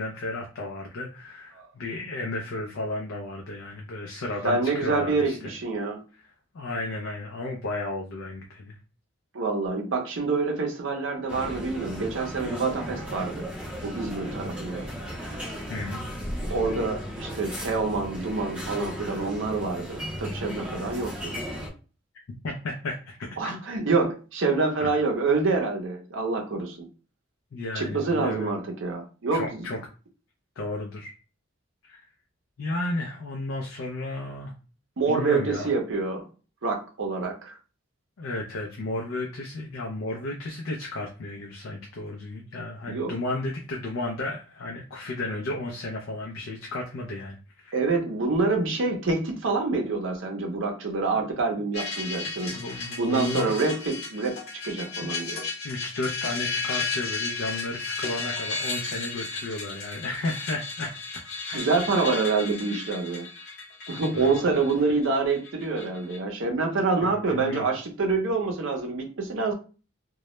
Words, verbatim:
Ferah da vardı. Bir M F Ö falan da vardı yani. Böyle sıradan Sen ne güzel bir yere işte. gitmişsin ya. Aynen aynen. Ama bayağı oldu ben gideli. Vallahi bak şimdi öyle festivaller de var mı bilmiyorum. Geçen sene Uvata Fest vardı. Bu İzmir tarafında. Orada işte Teoman, Duman falan filan onlar vardı. Tabii Şebnem Ferah yoktu. Yok. Şebnem Ferah yok. Öldü herhalde. Allah korusun. Yani, Çıkması lazım evet. artık ya. Yok. Çok çok doğrudur. Yani ondan sonra Mor ve Ötesi ya. yapıyor rock olarak. Evet evet Mor ve Ötesi ya Mor ve Ötesi de çıkartmıyor gibi sanki doğru düzgün. Yani hani Duman dedik de Duman da hani Kufi'den önce on sene falan bir şey çıkartmadı yani. Evet bunlara bir şey tehdit falan mı ediyorlar sence bu rockçıları? Artık albüm yapmayacaksınız. Bundan sonra rap, rap çıkacak falan diye. üç dört tane çıkartıyor böyle canları sıkılana kadar on sene götürüyorlar yani. Güzel para var herhalde bu işlerde. on sene bunları idare ettiriyor herhalde ya. Şebnem Ferah ne yapıyor? Bence açlıktan ölüyor olması lazım. Bitmesi lazım.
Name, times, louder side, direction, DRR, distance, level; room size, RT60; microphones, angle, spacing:
voice 1, 0.0-5.5 6.1-6.2 6.5-8.8 12.4-12.6 15.7-16.0 22.4-23.6 24.8-24.9 27.5-28.6 29.3-29.8 30.6-31.1 31.8-32.1 32.6-34.5 35.1-35.7 38.2-47.8 52.5-53.5 55.0-55.1 55.6-61.2 61.5-61.7 64.1-64.4 64.8-64.9 67.0-67.7, left 2 dB, 75° left, 1 dB, 0.4 m, -33 dB
voice 2, 4.4-6.0 9.3-13.5 13.8-14.9 16.5-21.5 23.4-26.9 27.7-29.7 35.0-36.3 36.6-37.5 42.9-43.1 47.7-55.4 61.5-63.3 63.9-69.5, right 3 dB, 65° right, 3 dB, 0.6 m, -27 dB
sound 1, 11.3-21.7, equal, 5° right, 0.5 m, -36 dB
sound 2, 51.7-66.2, left 4 dB, 55° left, 0.8 m, -34 dB
2.2 x 2.0 x 2.9 m, 0.34 s
head